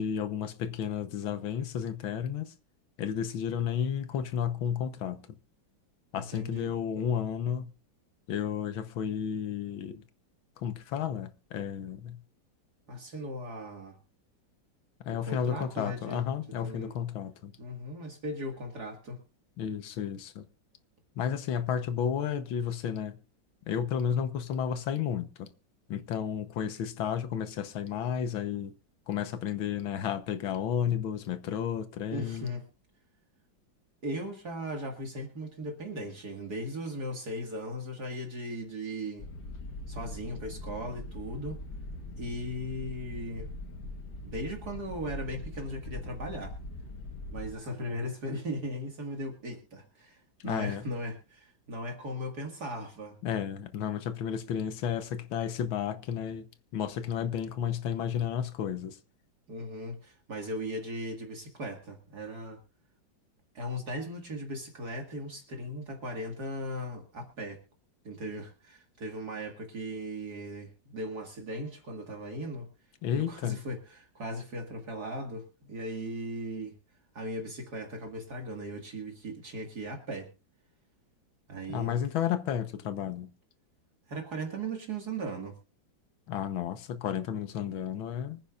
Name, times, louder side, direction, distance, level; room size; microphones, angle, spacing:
voice 1, 0.0-2.5 3.0-5.4 6.1-7.7 8.3-10.0 10.6-12.2 15.0-17.5 19.6-20.5 21.2-23.2 23.7-25.5 25.9-28.7 29.1-32.5 50.4-50.9 53.2-56.5 56.7-59.0 73.0-73.6 81.7-83.3 86.3-88.4, left 8 dB, 85° left, 1.8 m, -32 dB
voice 2, 6.2-6.7 12.9-14.0 15.1-16.2 16.6-16.9 17.6-19.2 32.1-32.6 34.0-39.3 39.9-41.6 42.2-43.5 44.2-46.5 47.3-53.2 59.5-62.6 63.5-67.6 68.0-72.7 73.2-76.7 77.1-80.3 81.5-82.0 84.1-85.5, equal, 55° right, 2.4 m, -38 dB
sound 1, 39.2-47.6, left 2 dB, 60° left, 2.0 m, -41 dB
24.5 x 10.0 x 2.4 m
omnidirectional pair, 2.1 m